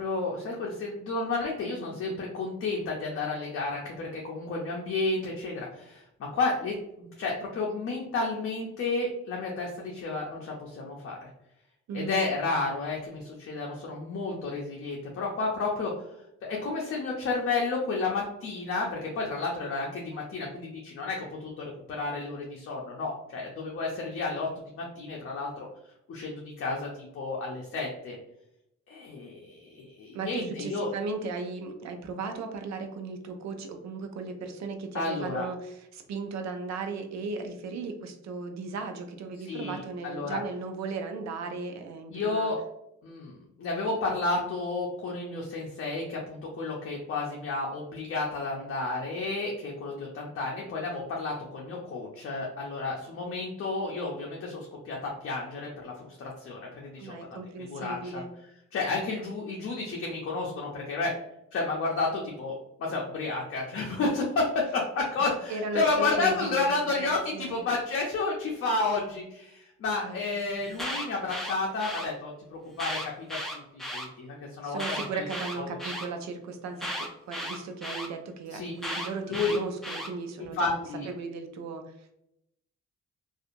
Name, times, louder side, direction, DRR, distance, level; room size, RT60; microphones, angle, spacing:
voice 1, 0.0-11.3 11.9-15.9 16.4-24.5 24.8-25.7 26.1-26.9 27.1-28.2 28.9-30.9 34.9-35.5 39.4-40.4 42.1-42.6 43.0-56.2 56.4-57.1 57.7-58.2 58.7-61.1 61.5-62.5 62.8-73.1 73.5-75.0 75.6-75.7 78.5-78.7 79.3-79.6 80.6-81.1, left 3 dB, 45° left, -2 dB, 0.6 m, -31 dB
voice 2, 11.9-12.2 30.1-42.5 57.0-58.3 65.2-66.6 67.0-67.6 70.0-70.2 74.6-80.7 81.1-82.2, right 4 dB, 65° right, 6 dB, 0.6 m, -36 dB
Alarm, 70.6-72.1 72.7-74.1 74.7-76.1 76.8-78.1 78.8-80.1, equal, ahead, 0.6 m, -35 dB
2.7 x 2.4 x 2.5 m, 0.81 s
cardioid pair, 90°, 30 cm